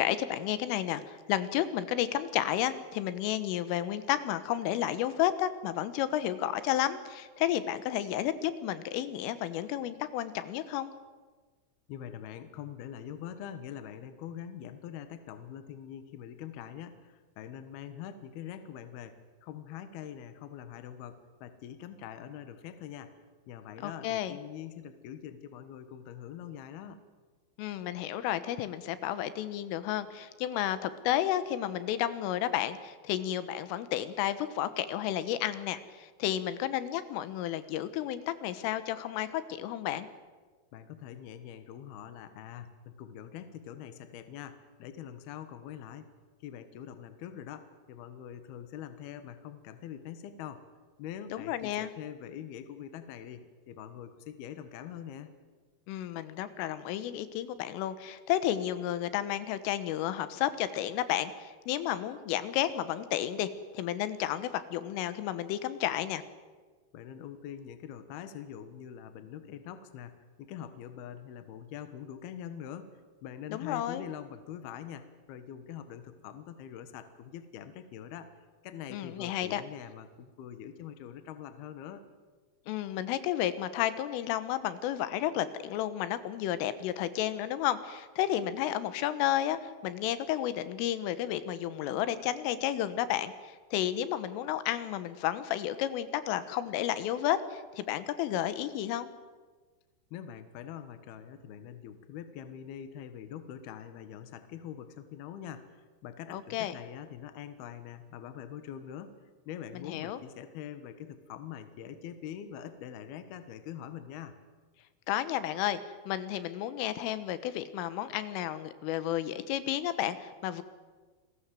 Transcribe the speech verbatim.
Kể cho bạn nghe cái này nè, lần trước mình có đi cắm trại á, thì mình nghe nhiều về nguyên tắc mà không để lại dấu vết á, mà vẫn chưa có hiểu rõ cho lắm. Thế thì bạn có thể giải thích giúp mình cái ý nghĩa và những cái nguyên tắc quan trọng nhất không? Như vậy là bạn không để lại dấu vết á, nghĩa là bạn đang cố gắng giảm tối đa tác động lên thiên nhiên khi mà đi cắm trại nhé. Bạn nên mang hết những cái rác của bạn về, không hái cây nè, không làm hại động vật và chỉ cắm trại ở nơi được phép thôi nha. Nhờ vậy đó Ok, thì thiên nhiên sẽ được giữ gìn cho mọi người cùng tận hưởng lâu dài đó. ừ, mình hiểu rồi, thế thì mình sẽ bảo vệ thiên nhiên được hơn. Nhưng mà thực tế á, khi mà mình đi đông người đó bạn, thì nhiều bạn vẫn tiện tay vứt vỏ kẹo hay là giấy ăn nè. Thì mình có nên nhắc mọi người là giữ cái nguyên tắc này sao cho không ai khó chịu không bạn? Bạn có thể nhẹ nhàng rủ họ là à, mình cùng dọn rác cho chỗ này sạch đẹp nha, để cho lần sau còn quay lại. Khi bạn chủ động làm trước rồi đó, thì mọi người thường sẽ làm theo mà không cảm thấy bị phán xét đâu. Nếu Đúng bạn rồi chia sẻ nè. thêm về ý nghĩa của nguyên tắc này đi, thì mọi người cũng sẽ dễ đồng cảm hơn nè. Ừm, mình rất là đồng ý với cái ý kiến của bạn luôn. Thế thì nhiều người người ta mang theo chai nhựa, hộp xốp cho tiện đó bạn. Nếu mà muốn giảm rác mà vẫn tiện đi, thì mình nên chọn cái vật dụng nào khi mà mình đi cắm trại nè? Bạn nên ưu tiên những cái đồ tái sử dụng như là bình nước inox nè, những cái hộp nhựa bền hay là bộ dao muỗng đũa cá nhân nữa. Bạn nên Đúng thay túi rồi. ni lông bằng túi vải nha, rồi dùng cái hộp đựng thực phẩm có thể rửa sạch cũng giúp giảm rác nhựa đó. Cách này thì Ừm, này vừa hay tiện đó. ở nhà mà cũng vừa giữ cho môi trường nó trong lành hơn nữa. Ừm, mình thấy cái việc mà thay túi ni lông á bằng túi vải rất là tiện luôn mà nó cũng vừa đẹp vừa thời trang nữa đúng không? Thế thì mình thấy ở một số nơi á, mình nghe có cái quy định riêng về cái việc mà dùng lửa để tránh gây cháy rừng đó bạn. Thì nếu mà mình muốn nấu ăn mà mình vẫn phải giữ cái nguyên tắc là không để lại dấu vết, thì bạn có cái gợi ý gì không? Nếu bạn phải nấu ăn ngoài trời á, thì bạn nên dùng cái bếp ga mini thay vì đốt lửa trại và dọn sạch cái khu vực sau khi nấu nha. Và cách áp dụng cách OK, này á, thì nó an toàn nè và bảo vệ môi trường nữa. Nếu bạn mình muốn mình hiểu. chia sẻ thêm về cái thực phẩm mà dễ chế biến và ít để lại rác á, thì bạn cứ hỏi mình nha. Có nha bạn ơi, mình thì mình muốn nghe thêm về cái việc mà món ăn nào ng về vừa dễ chế biến á bạn, mà vừa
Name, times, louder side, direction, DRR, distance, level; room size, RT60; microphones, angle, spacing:
voice 1, 0.0-10.9 23.8-24.4 27.6-40.1 51.3-51.9 55.9-63.5 63.7-66.2 73.5-74.1 78.9-79.6 82.7-99.1 106.3-106.7 109.7-110.2 115.1-115.8 116.1-120.6, left 12 dB, 85° left, 13 dB, 3.8 m, -32 dB
voice 2, 11.9-23.1 23.5-27.0 40.7-46.1 46.4-50.6 51.0-55.3 66.9-78.3 78.6-82.0 100.1-109.2 109.5-114.3, left 9 dB, 70° left, 10 dB, 2.8 m, -44 dB
28.5 x 20.0 x 7.6 m, 1.4 s
omnidirectional pair, 5.7 m